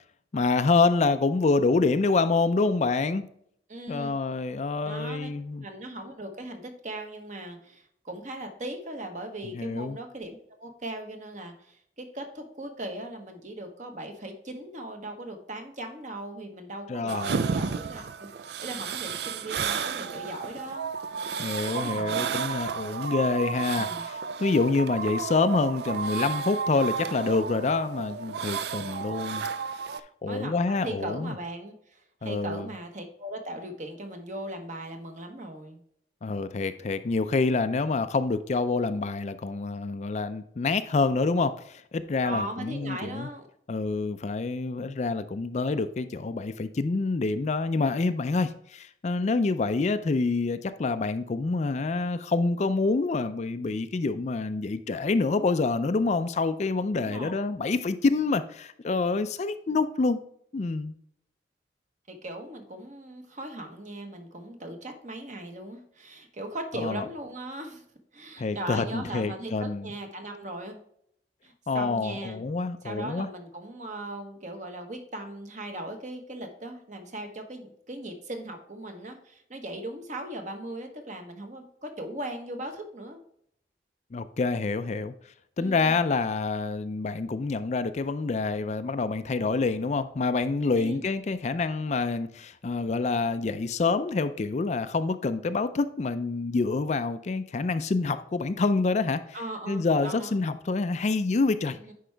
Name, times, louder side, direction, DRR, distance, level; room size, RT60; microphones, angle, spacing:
voice 1, 0.3-3.3 3.9-5.6 9.5-10.0 16.9-17.6 21.4-29.5 30.2-31.3 32.2-32.7 36.2-43.3 43.7-60.2 60.5-60.9 66.7-67.1 68.4-69.9 71.7-73.3 84.1-85.1 85.6-99.2 99.7-101.8, left 3 dB, 40° left, 11 dB, 0.4 m, -27 dB
voice 2, 3.7-4.2 4.8-5.3 5.6-18.3 18.6-20.9 21.7-22.2 23.8-24.0 30.3-35.8 42.2-43.4 56.9-57.3 62.1-67.8 68.1-70.8 71.4-72.4 72.8-83.2 85.6-85.9 90.7-91.1 99.3-100.3 101.8-101.9, right 1 dB, 45° right, 5 dB, 1.2 m, -38 dB
sound 1, 17.1-30.0, right 6 dB, 65° right, 0.4 m, -32 dB
10.0 x 4.7 x 3.3 m, 0.69 s
head